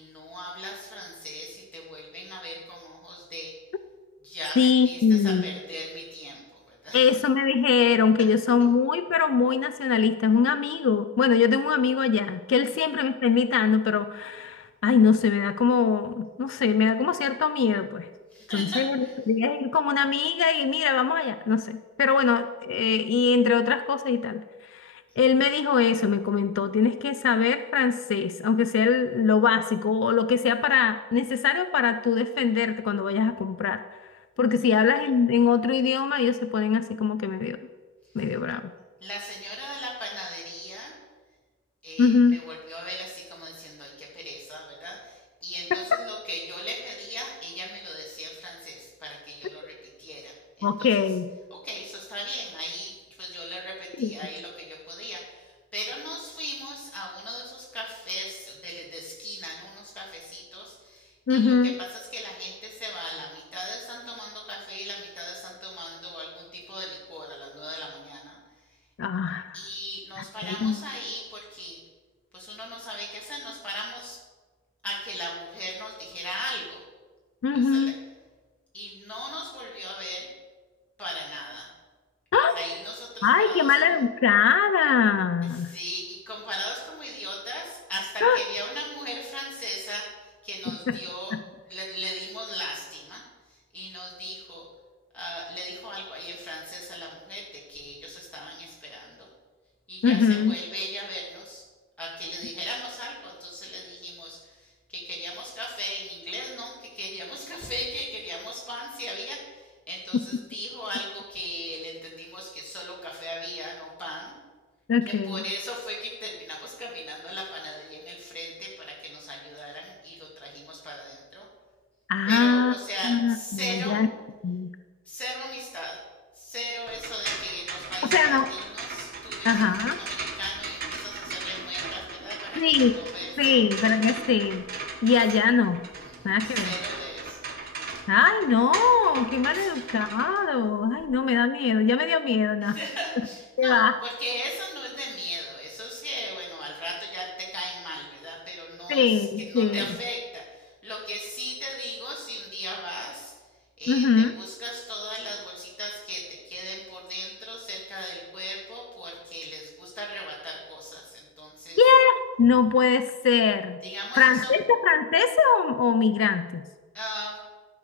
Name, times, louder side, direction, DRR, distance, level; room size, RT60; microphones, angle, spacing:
voice 1, 0.0-3.5 4.2-6.4 6.7-7.1 12.6-12.8 18.3-19.2 34.6-34.7 38.1-38.2 39.0-40.9 41.8-50.9 51.6-68.4 69.5-71.8 72.3-74.2 74.8-76.8 77.5-77.9 78.7-80.3 81.0-81.7 82.5-83.9 85.4-91.3 91.7-94.7 95.1-99.3 99.9-101.6 102.0-114.3 115.1-121.5 122.3-124.0 125.1-126.0 126.3-132.6 132.9-133.6 136.0-137.4 139.6-139.7 142.6-153.3 153.8-161.8 163.8-164.5 166.9-167.4, left 1 dB, 5° left, -5 dB, 2.4 m, -37 dB
voice 2, 4.6-5.4 6.9-18.1 18.5-24.4 24.7-33.8 34.4-37.6 38.1-38.6 42.0-42.4 45.7-45.8 50.6-51.3 54.0-54.1 61.3-61.7 69.0-69.6 70.4-70.8 77.4-78.0 82.3-82.5 83.2-85.7 88.2-88.4 90.9-91.0 91.3-91.4 100.0-100.5 114.9-115.4 122.1-122.7 123.0-124.1 124.4-124.7 128.1-128.5 129.4-130.0 132.6-132.9 133.4-134.6 135.0-135.8 136.2-136.7 138.1-142.8 143.6-143.9 148.9-149.9 153.9-154.3 161.8-163.8 164.1-166.6, left 6 dB, 65° left, 12 dB, 0.3 m, -22 dB
sound 1, 126.9-141.1, right 4 dB, 45° right, 1.1 m, -36 dB
12.0 x 4.8 x 6.4 m, 1.4 s
head